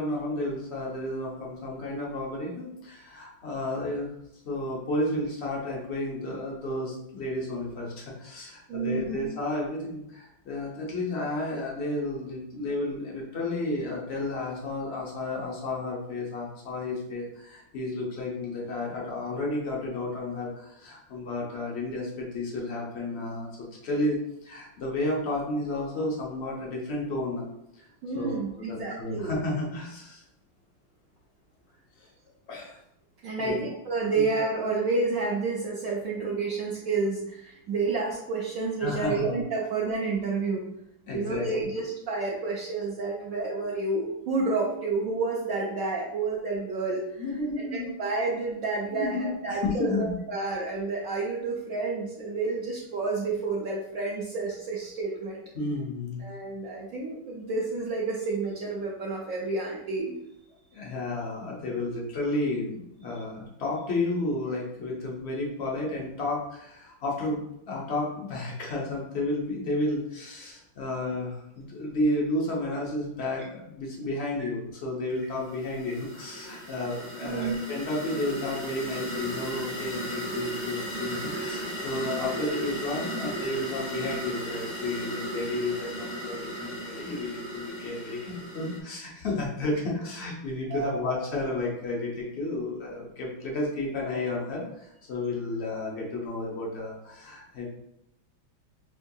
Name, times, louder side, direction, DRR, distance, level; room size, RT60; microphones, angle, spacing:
voice 1, 0.0-4.1 4.4-23.5 23.8-24.2 24.4-27.4 27.8-27.9 28.1-30.2 32.0-32.1 32.5-32.8 33.4-33.6 34.2-34.3 38.8-39.4 41.1-41.7 47.2-47.9 48.9-50.1 55.5-56.3 60.7-97.7, left 2 dB, 85° left, -3 dB, 0.5 m, -32 dB
voice 2, 8.7-9.2 28.0-29.3 33.2-40.7 41.1-47.2 47.6-55.4 56.2-60.2 77.2-77.6 90.7-91.0, right 3 dB, 80° right, -3 dB, 0.7 m, -30 dB
sound 1, 75.4-88.8, equal, 45° left, 0.8 m, -36 dB
6.2 x 2.7 x 2.3 m, 0.81 s
omnidirectional pair, 2.2 m